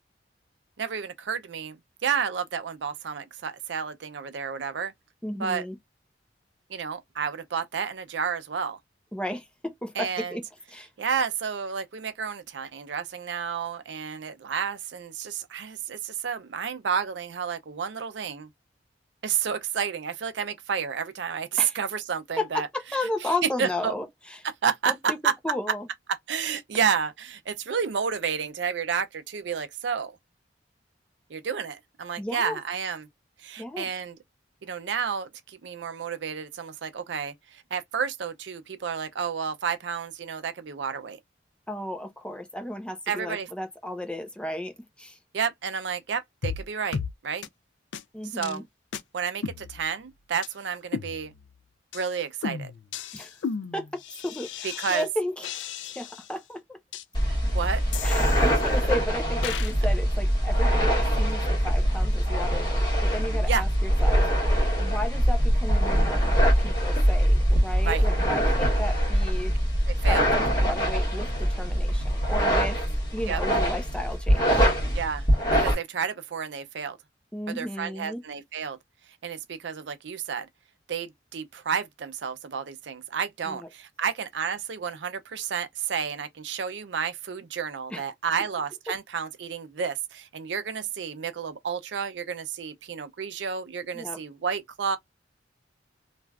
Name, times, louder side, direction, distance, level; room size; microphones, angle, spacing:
voice 1, 0.8-4.9 5.4-5.7 6.7-8.8 9.9-10.4 11.0-18.5 19.2-22.7 23.2-23.9 24.6-25.3 26.3-30.1 31.3-33.1 33.4-34.2 34.6-41.2 43.1-43.5 45.3-47.5 48.3-48.6 49.1-51.3 51.9-52.7 54.6-55.1 57.2-58.0 63.5-63.6 67.8-68.0 69.9-70.3 73.3-73.4 74.9-75.2 75.5-77.0 77.5-78.8 79.2-80.5 80.9-95.0, right 6 dB, 70° right, 0.5 m, -31 dB
voice 2, 5.2-5.8 9.1-10.4 10.7-10.9 21.6-21.8 22.4-24.1 24.9-25.8 32.2-32.6 33.6-33.9 41.7-45.2 48.1-48.6 53.1-53.3 53.7-53.9 54.2-55.5 55.8-56.8 58.0-64.2 64.8-69.5 70.1-72.8 73.1-74.7 77.3-78.2 83.5-83.7 87.9-88.0 93.9-94.2, left 1 dB, 5° left, 0.5 m, -34 dB
sound 1, 46.4-46.6 46.9-47.1 47.4-47.5 47.9-48.0 48.4-48.6 48.9-49.0 49.4-50.1 50.4-50.5 50.9-51.5 51.9-52.1 52.4-55.1 55.4-56.3 56.9-57.0 57.9-58.9 59.4-59.7, left 6 dB, 80° left, 0.4 m, -35 dB
sound 2, 57.1-75.7, equal, 25° left, 1.5 m, -23 dB
3.3 x 2.4 x 2.2 m
head